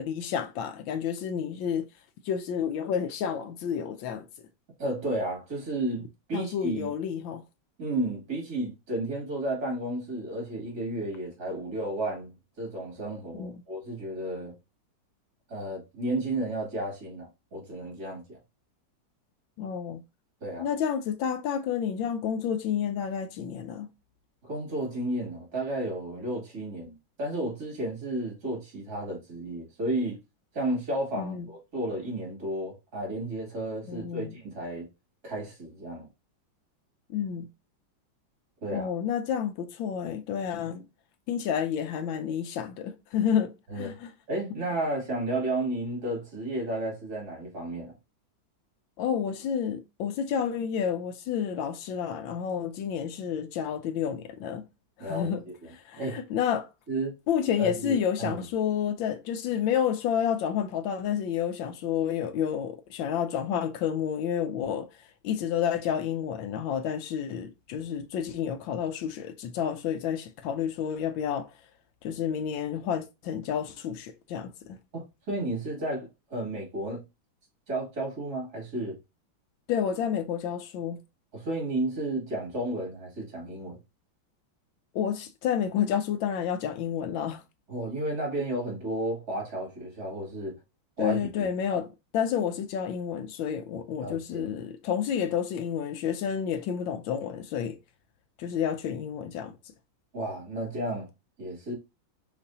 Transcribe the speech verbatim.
理想吧？感觉是你是就是也会很向往自由这样子。呃，对啊，就是比起游历哈，嗯，比起整天坐在办公室，而且一个月也才五六万这种生活，嗯、我是觉得，呃，年轻人要加薪了、啊，我只能这样讲。哦，对啊。那这样子，大大哥，你这样工作经验大概几年了？工作经验哦，大概有六七年，但是我之前是做其他的职业，所以像消防嗯我做了一年多，啊，连接车是最嗯近才开始这样。嗯，对啊，哦，那这样不错哎，对啊，听起来也还蛮理想的。嗯，哎，那想聊聊您的职业大概是在哪一方面啊？哦，我是我是教育业，我是老师啦，然后今年是教第六年了。了解，哎，那是目前也呃是有想你嗯说在，就是没有说要转换跑道，但是也有想说有有想要转换科目，因为我一直都在教英文，然后但是就是最近有考到数学执照，所以在考虑说要不要就是明年换成教数学这样子。哦，所以你是在呃美国教教书吗？还是对，我在美国教书。哦，所以您是讲中文还是讲英文？我是在美国教书，当然要讲英文了。哦，因为那边有很多华侨学校或是华语的，对对对，没有，但是我是教英文，所以我我就了解。是同事也都是英文，学生也听不懂中文，所以就是要全英文这样子。哇，那这样也是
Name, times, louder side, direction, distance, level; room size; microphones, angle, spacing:
voice 1, 0.0-1.9 2.3-4.3 6.3-7.4 13.4-13.6 19.6-20.0 20.6-23.9 31.1-31.4 33.9-34.3 37.1-37.5 38.7-40.8 41.3-44.1 49.0-54.6 55.0-55.4 55.7-56.7 57.3-64.9 65.2-71.5 72.0-74.8 79.7-81.0 84.9-87.4 91.0-97.8 98.4-99.5, left 8 dB, 75° left, 1.3 m, -30 dB
voice 2, 4.8-6.9 7.8-14.5 15.5-18.4 20.4-20.7 24.4-30.2 30.5-34.9 35.2-36.1 38.6-38.9 43.7-43.9 44.3-47.9 55.0-56.2 56.9-57.1 57.6-58.5 74.9-77.0 77.7-79.0 81.3-83.8 87.7-90.5 91.0-91.8 94.0-94.5 100.1-101.1 101.4-101.7, right 1 dB, 50° right, 3.0 m, -32 dB
6.0 x 3.2 x 2.7 m
omnidirectional pair, 2.2 m